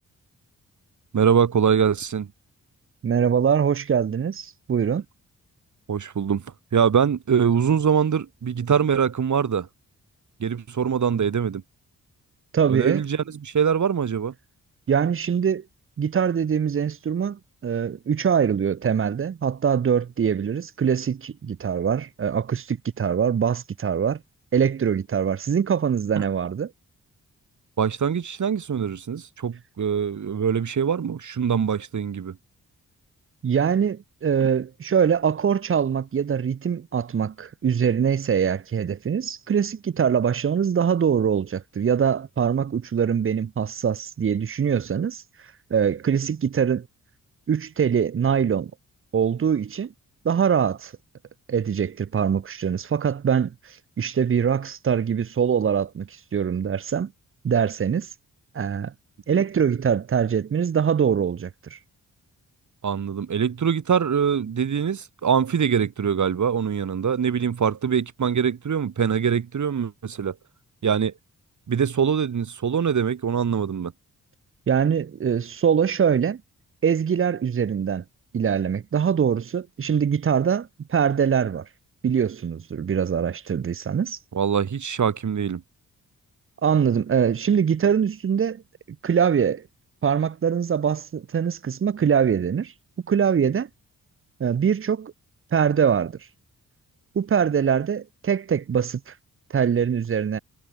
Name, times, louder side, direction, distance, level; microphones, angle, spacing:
voice 1, 1.1-2.3 5.9-6.4 6.7-9.7 10.4-11.6 12.7-14.3 26.2-26.3 27.8-32.4 59.3-59.4 62.8-70.3 70.8-71.1 71.7-73.9 84.3-85.6, right 7 dB, 60° right, 3.8 m, -23 dB
voice 2, 3.0-5.0 12.5-13.0 14.9-15.6 16.0-24.2 24.5-26.7 33.4-45.2 45.7-46.9 47.5-48.7 49.1-49.9 50.2-50.9 51.5-57.1 57.4-58.1 58.5-58.9 59.3-61.8 74.7-76.4 76.8-78.0 78.3-81.7 82.0-84.2 86.6-88.6 89.0-89.6 90.0-92.7 93.1-93.7 94.4-95.1 95.5-96.2 97.1-99.1 99.5-100.4, right 7 dB, 40° right, 0.8 m, -23 dB
cardioid pair, 85°, 33 cm